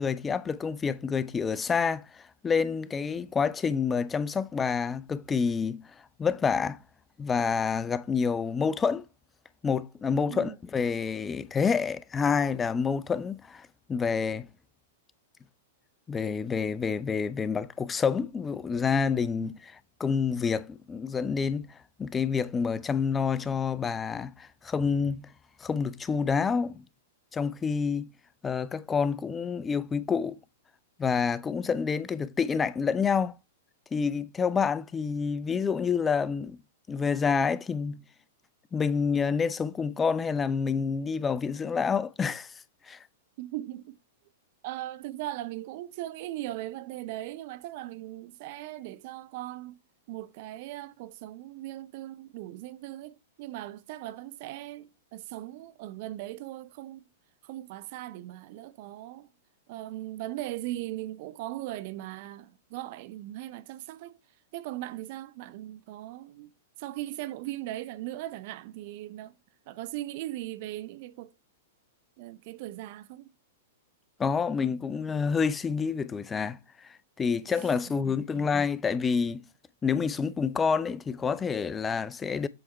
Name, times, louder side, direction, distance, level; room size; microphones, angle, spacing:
voice 1, 0.0-6.8 7.2-9.1 9.6-14.5 16.1-25.3 25.6-26.8 27.3-28.1 28.4-30.4 31.0-33.4 33.9-36.6 36.9-38.0 38.7-43.0 74.2-79.4 79.8-82.5, left 6 dB, 15° left, 0.4 m, -28 dB
voice 2, 43.4-44.0 44.6-49.8 50.1-57.1 57.4-59.3 59.7-64.2 64.5-66.5 66.8-69.3 69.7-71.3 72.2-73.3 78.0-78.5, right 15 dB, 50° right, 0.5 m, -39 dB
7.7 x 3.5 x 4.4 m
figure-of-eight pair, 105°, 0 cm